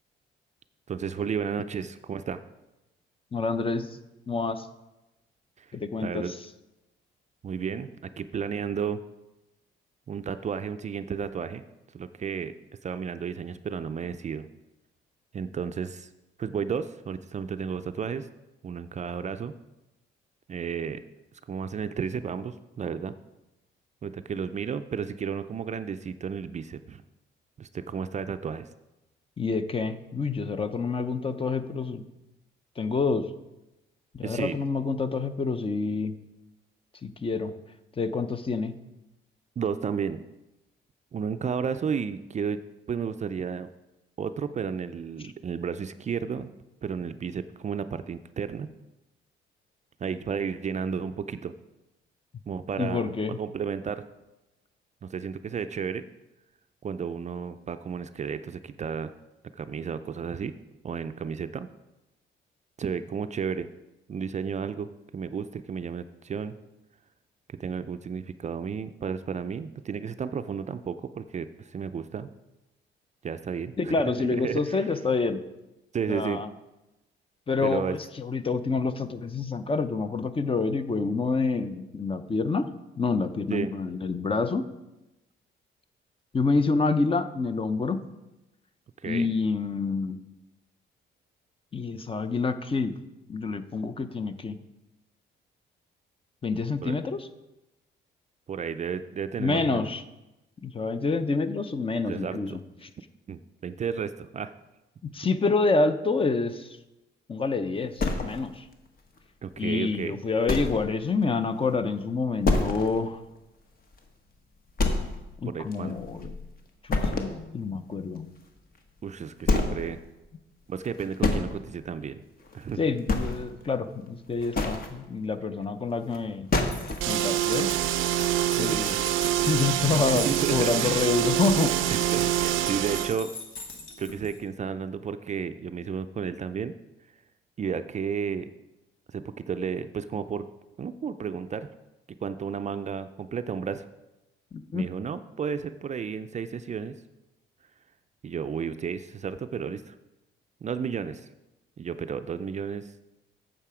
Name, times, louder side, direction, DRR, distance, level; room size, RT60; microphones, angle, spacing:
voice 1, 0.9-2.4 5.6-5.7 6.0-6.3 7.4-9.0 10.1-11.6 11.9-12.5 12.8-14.5 15.3-16.1 16.4-18.3 18.6-19.5 20.5-21.0 21.5-23.1 24.0-27.0 27.6-28.7 34.2-34.6 39.6-40.2 41.1-42.6 42.9-43.7 44.2-46.5 46.8-48.7 50.0-51.5 52.5-54.0 55.0-56.0 56.8-59.1 59.5-60.5 60.8-61.7 62.8-63.7 64.1-66.5 67.5-72.3 73.2-74.9 75.9-76.4 77.6-78.0 83.5-83.7 89.0-89.3 96.8-97.0 98.5-99.9 102.1-102.6 103.3-104.5 109.4-110.2 115.5-116.0 119.0-120.0 120.7-122.2 122.5-122.8 128.6-129.0 130.2-131.1 131.9-133.3 134.0-136.7 137.6-138.5 139.1-140.5 140.8-141.7 142.2-143.9 144.7-147.0 148.2-149.9 150.6-151.3 151.8-152.9, right 6 dB, 35° right, 11 dB, 0.4 m, -32 dB
voice 2, 3.3-3.9 4.3-4.7 5.7-6.4 29.4-32.0 32.8-33.2 34.1-36.2 37.0-37.5 38.0-38.7 52.8-53.4 73.8-75.4 76.1-76.5 77.5-82.7 83.0-84.6 86.3-88.0 89.0-90.2 91.7-92.9 93.3-94.6 96.4-97.3 99.4-100.0 100.6-102.6 105.0-106.8 107.3-108.6 109.6-113.2 115.4-116.3 116.8-118.3 122.8-126.5 127.1-127.7 128.6-128.9 129.4-131.7 144.5-144.9, left 4 dB, 25° left, 10 dB, 0.6 m, -27 dB
footsteps boots gravel dirt quick but separated, 108.0-108.7 109.2-109.3 109.7-109.8 110.5-110.9 111.2-111.3 111.7-111.8 112.4-113.0 113.4-113.5 113.9-114.0 114.8-115.4 115.7-116.5 116.9-117.4 118.8-118.9 119.4-119.9 120.8-121.4 122.4-122.7 123.0-123.6 124.3-124.9 126.1-126.2 126.5-127.1, left 3 dB, 45° left, 1.2 m, -26 dB
sound 1, 126.7-134.4, left 3 dB, 85° left, 1.6 m, -42 dB
sound 2, 127.0-133.2, right 13 dB, 90° right, 0.5 m, -26 dB
8.8 x 6.8 x 4.9 m, 0.99 s
cardioid pair, 90°, 20 cm